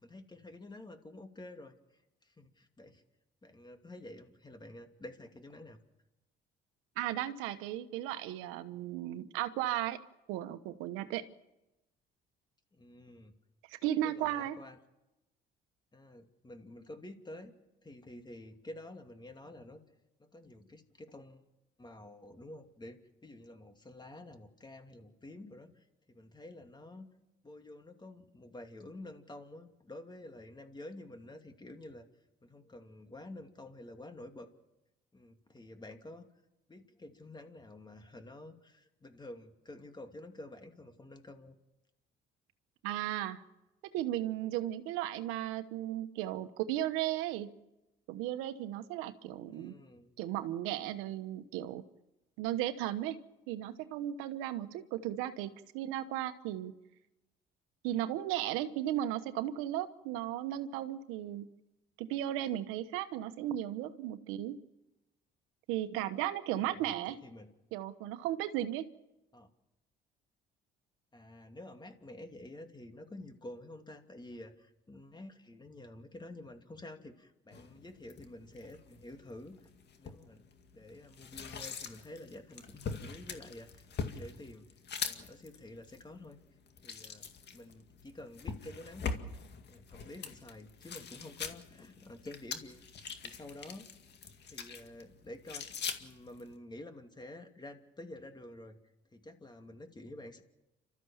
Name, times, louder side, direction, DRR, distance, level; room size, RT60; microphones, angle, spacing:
voice 1, 0.0-3.0 3.4-5.8 12.7-13.3 14.0-14.8 15.9-17.5 17.8-19.8 20.2-21.5 21.8-27.1 27.4-32.1 32.4-34.5 35.1-36.3 36.7-41.6 49.5-50.1 66.5-67.5 69.3-69.5 71.1-79.7 80.0-80.5 80.7-84.7 85.0-86.4 86.8-87.2 87.5-89.4 89.7-92.9 93.2-93.9 94.4-95.7 96.0-98.8 99.1-100.4, left 1 dB, 20° left, 6 dB, 2.6 m, -50 dB
voice 2, 7.0-10.0 10.3-11.2 13.7-14.6 42.8-43.4 43.9-47.5 48.1-49.7 50.2-51.8 52.4-53.2 53.5-56.7 57.8-61.5 62.0-64.6 65.7-67.2 67.7-68.8, right 13 dB, 90° right, 11 dB, 1.2 m, -35 dB
sound 1, 77.5-96.6, left 5 dB, 55° left, 2.1 m, -44 dB
29.5 x 13.5 x 7.3 m, 0.97 s
supercardioid pair, 75°, 21 cm